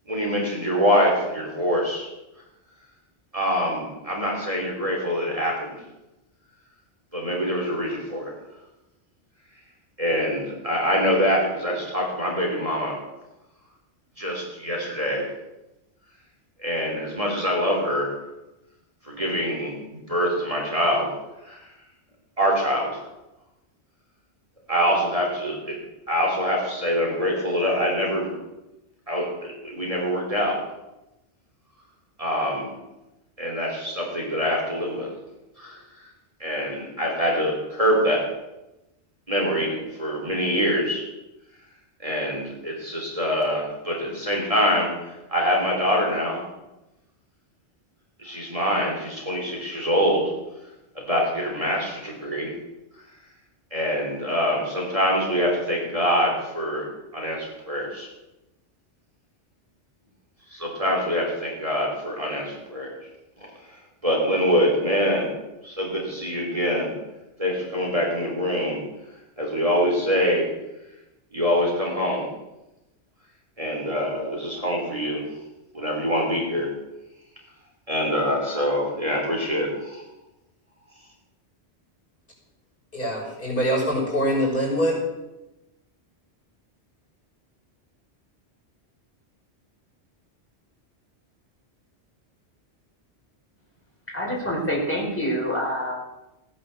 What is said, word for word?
when you mentioned your wife and your divorce, um, I'm not saying you're grateful that it happened, but maybe there was a reason for it. And I, I know that because I just talked to my baby mama just yesterday. And as much as I love her for giving birth to my child, our child, I also have to, I also have to say that I'm grateful that I never, I, we never worked out. Um, and that's just something that I have to live with. And I've had to curb that memory for many years. And it's just, uh, but at the same time, I have my daughter now. She's mine. She's twenty-six years old, about to get her master's degree. And um, sometimes we have to thank God for unanswered prayers. Sometimes we have to thank God for unanswered prayers. But Linwood, man, so good to see you again. Thanks for coming back in the room. As we always say, you always come home. And uh, this is home for you whenever you want to be here. And uh, so, yeah, I appreciate it. Yeah, anybody else want to pour into Linwood? I just want to say thank you. Uh,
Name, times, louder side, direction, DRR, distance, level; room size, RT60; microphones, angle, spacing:
voice 1, 0.1-2.1 3.3-5.8 7.1-8.3 10.0-12.9 14.2-15.3 16.6-18.1 19.1-21.1 21.5-21.6 22.4-23.0 24.7-25.8 26.1-28.3 29.1-30.6 32.2-32.7 33.4-35.1 35.6-35.8 36.4-38.2 39.3-41.0 42.0-46.4 48.2-50.2 50.9-52.5 53.7-56.8 57.1-58.1 60.5-62.9 64.0-65.3 65.6-66.9 67.4-68.8 69.4-70.5 71.3-72.3 73.6-75.2 75.7-76.7 77.9-80.0, equal, 30° right, -1 dB, 3.2 m, -24 dB
voice 2, 82.9-85.0, equal, 50° left, -3 dB, 6.4 m, -24 dB
voice 3, 94.1-95.9, equal, 10° left, -4 dB, 4.7 m, -26 dB
16.5 x 10.0 x 6.8 m, 0.97 s
omnidirectional pair, 1.2 m